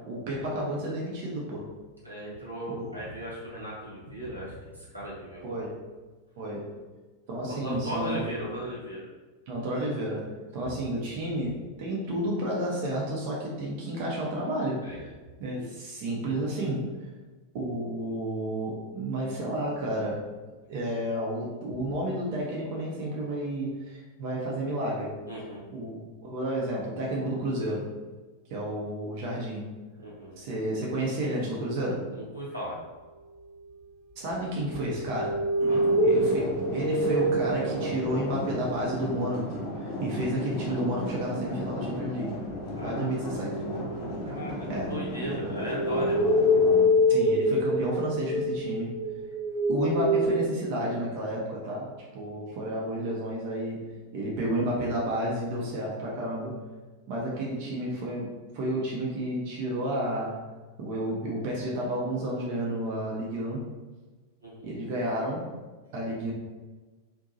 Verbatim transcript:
O Pepa acabou de ser demitido, pô. É, entrou. O... Aí veio, acho que o Renato Oliveira, acho que esse cara aqui mesmo. Foi, foi. Então, assim. Antônio Oliveira, Antônio Oliveira. Antônio Oliveira. Então, assim, o time tem tudo pra dar certo, só que tem que encaixar o trabalho. É, é simples assim. O... Mas sei lá, cara. É, o, o nome do técnico nem sempre vai, vai fazer milagre. Uhum. O, vou dar um exemplo: o técnico do Cruzeiro, que é o Jardim. Você uhum. conhecia ele antes do Cruzeiro? Não fui falar. Sabe quem foi esse cara? Ele foi, ele foi o cara que tirou o Mbappé da base do Mônaco e fez aquele time do Mônaco chegar na semifinal da Champions League. Lá em dois mil e dezessete. É. Doideira, é Dória. Sim, ele foi campeão francês com esse time. O Mbappé foi necessidade naquela época, tá? Tipo, foram algumas lesões aí. Ele pegou o Mbappé da base e deu certo pra caramba. Mas aquele time foi, foi o time que tirou a. O, o P S G tava há alguns anos ganhando a Ligue um. E eles ganharam a Ligue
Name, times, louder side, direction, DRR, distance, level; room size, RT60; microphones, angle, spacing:
voice 1, 0.1-1.6 2.7-2.9 5.4-5.8 6.4-6.7 7.3-8.2 9.5-15.1 15.4-17.1 17.5-20.3 20.7-25.2 25.7-27.9 28.5-29.6 30.4-32.1 34.2-36.4 36.7-42.4 42.8-43.5 44.7-45.0 47.1-49.0 49.7-53.9 54.1-56.6 57.1-60.5 60.8-63.7 64.6-65.5 65.9-66.3, right 1 dB, 50° right, -4 dB, 0.6 m, -31 dB
voice 2, 2.0-5.6 7.5-9.1 10.6-10.7 14.8-15.0 25.3-25.6 30.0-30.4 32.1-32.8 35.6-35.9 42.7-43.4 44.2-46.2 51.6-51.8 64.4-64.7, right 1 dB, 90° right, -7 dB, 0.9 m, -37 dB
sound 1, 34.4-38.4 42.5-44.0 44.9-50.4, left 1 dB, 10° right, 0.9 m, -26 dB
sound 2, 35.7-46.9, left 1 dB, 40° left, 0.6 m, -35 dB
2.7 x 2.2 x 2.6 m, 1.3 s
figure-of-eight pair, 90°, 0 cm